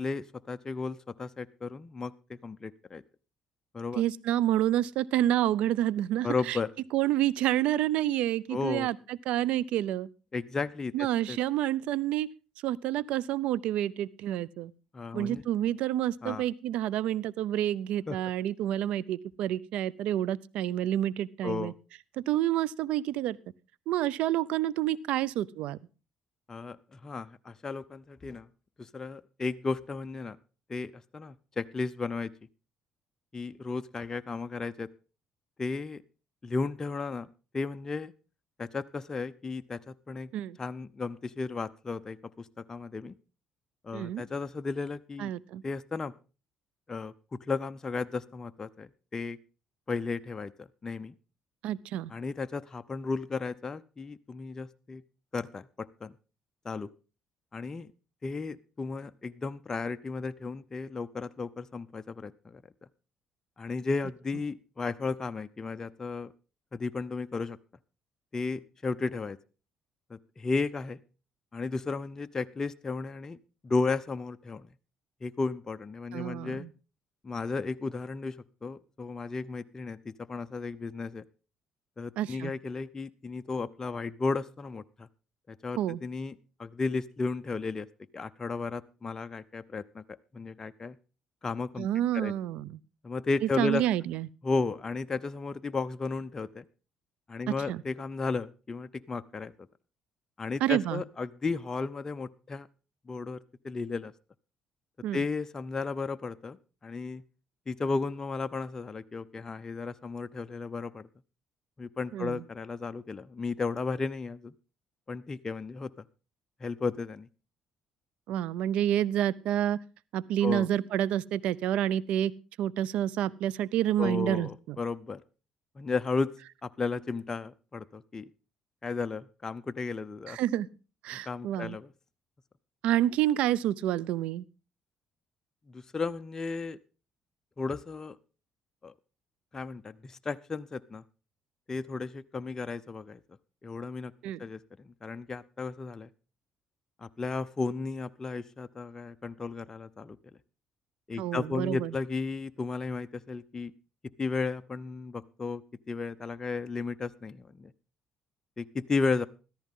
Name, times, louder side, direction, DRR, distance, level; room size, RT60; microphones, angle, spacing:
voice 1, 0.0-3.0 3.7-4.0 6.2-6.7 8.5-8.9 10.3-11.4 14.9-15.4 16.2-16.4 18.1-18.2 21.4-21.7 26.5-28.5 28.8-30.4 30.7-32.3 33.3-34.9 35.6-36.0 36.4-37.3 37.5-38.1 38.6-40.3 40.6-43.1 43.8-45.3 45.6-46.1 46.9-49.4 49.9-51.1 52.1-55.0 55.3-56.1 56.6-56.9 57.5-57.9 58.2-62.6 63.6-66.3 66.7-67.6 68.3-69.4 70.1-71.0 71.5-73.4 73.6-74.7 75.2-76.7 77.2-81.2 82.0-85.1 85.5-86.3 86.6-87.9 88.1-91.0 91.4-91.9 92.1-92.3 93.0-93.8 94.4-96.7 97.3-99.5 100.4-102.7 103.1-103.4 103.6-104.1 105.1-106.6 106.8-107.2 107.7-111.1 111.8-114.5 115.1-116.0 116.6-117.3 120.4-120.7 124.0-125.2 125.8-126.3 126.6-128.3 128.8-130.4 131.3-131.9 135.7-136.8 137.6-138.2 138.8-138.9 139.5-141.0 141.7-143.2 143.6-144.1 144.4-146.1 147.0-150.2 151.1-153.7 154.2-155.6 155.9-157.7 158.6-159.3, left 4 dB, 30° left, 11 dB, 0.7 m, -34 dB
voice 2, 4.0-6.6 6.9-10.1 10.9-12.3 12.6-14.7 15.1-21.7 22.2-23.4 23.9-25.8 40.3-40.6 43.9-44.2 45.2-45.6 51.6-52.1 76.1-76.7 82.2-82.5 85.8-86.0 91.8-92.8 93.4-94.3 97.5-97.8 100.6-101.0 105.0-105.2 112.1-112.4 118.3-119.8 120.1-122.3 122.6-124.8 130.3-130.7 131.0-131.8 132.8-134.5 144.2-144.4 151.2-151.9, right 12 dB, 75° right, 22 dB, 0.6 m, -29 dB
14.5 x 13.5 x 3.7 m, 0.34 s
supercardioid pair, 85°, 2 cm